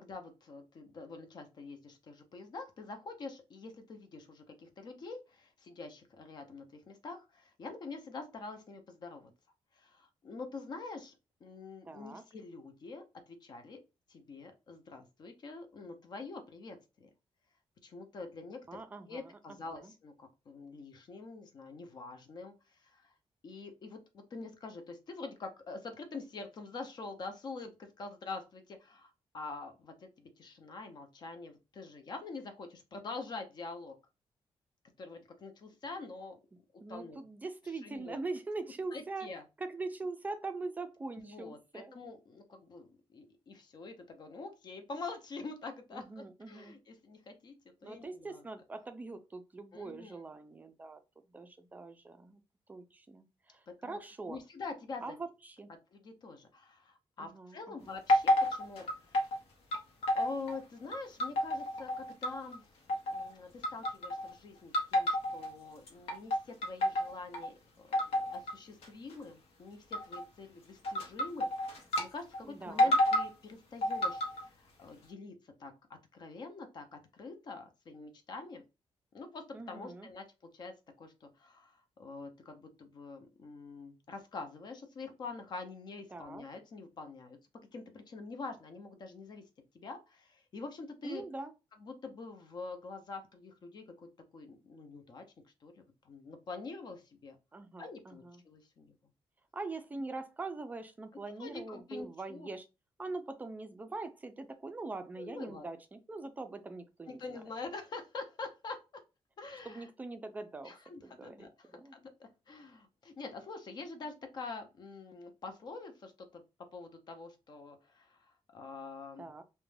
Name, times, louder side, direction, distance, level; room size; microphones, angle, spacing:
voice 1, 0.0-9.3 9.7-11.1 11.4-13.8 14.1-17.1 17.8-18.8 19.1-23.1 23.4-33.9 35.0-36.4 36.9-37.2 37.8-38.2 38.9-39.4 41.2-47.5 47.8-48.4 49.7-50.2 53.7-54.0 54.3-55.2 55.7-59.4 60.1-78.6 79.1-80.3 80.5-87.4 87.7-89.4 89.7-91.2 91.8-95.2 95.6-97.4 97.8-98.9 101.4-102.5 105.2-105.6 107.1-108.8 109.4-109.9 110.6-116.4 116.7-119.3, left 3 dB, 45° left, 0.6 m, -46 dB
voice 2, 11.9-12.2 18.7-19.9 36.8-39.3 39.6-41.9 45.9-46.8 47.8-51.0 51.3-52.4 52.7-54.4 55.0-55.7 57.2-58.0 72.4-73.0 79.5-80.1 86.1-86.4 91.0-91.5 97.5-98.4 99.5-102.7 103.0-107.4 109.6-110.7 111.0-112.0 119.2-119.4, right 3 dB, 15° right, 0.3 m, -43 dB
sound 1, 58.1-59.4 59.7-60.6 60.9-62.6 62.9-63.3 63.6-64.3 64.7-65.5 65.9-67.5 67.9-68.5 68.8-69.1 69.9-70.2 70.8-72.0 72.3-72.4 72.8-73.3 73.8-74.5, left 1 dB, 85° left, 0.7 m, -30 dB
2.4 x 2.1 x 3.2 m
wide cardioid pair, 165°, 10 cm